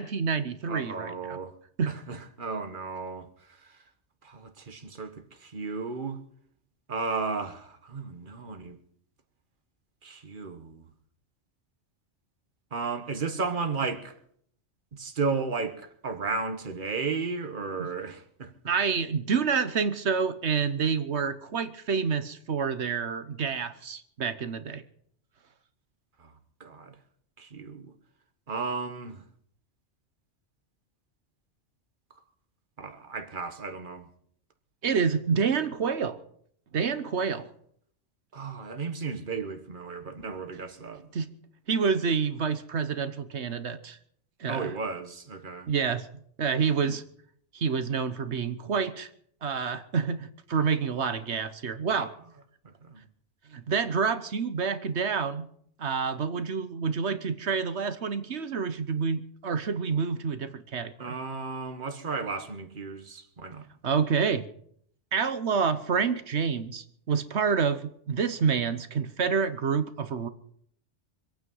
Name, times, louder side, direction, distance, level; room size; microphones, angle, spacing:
voice 1, 0.0-1.4 1.8-1.9 17.8-17.9 18.7-24.8 34.8-36.2 36.7-37.5 41.1-41.3 41.7-44.0 44.4-44.7 45.7-46.1 46.4-47.0 47.5-49.1 49.4-52.1 53.5-55.5 55.8-61.2 63.8-64.5 65.1-70.3, right 6 dB, 70° right, 1.3 m, -28 dB
voice 2, 0.7-1.5 1.9-3.3 3.6-3.8 4.2-6.2 6.9-8.8 10.0-10.8 12.7-14.2 14.9-18.5 26.2-26.3 26.6-27.0 27.4-27.9 28.5-29.2 32.8-34.1 38.3-41.1 44.5-45.7 52.0-52.1 52.6-53.0 61.0-63.7, right 4 dB, 45° right, 1.5 m, -34 dB
25.5 x 9.1 x 5.5 m
omnidirectional pair, 1.2 m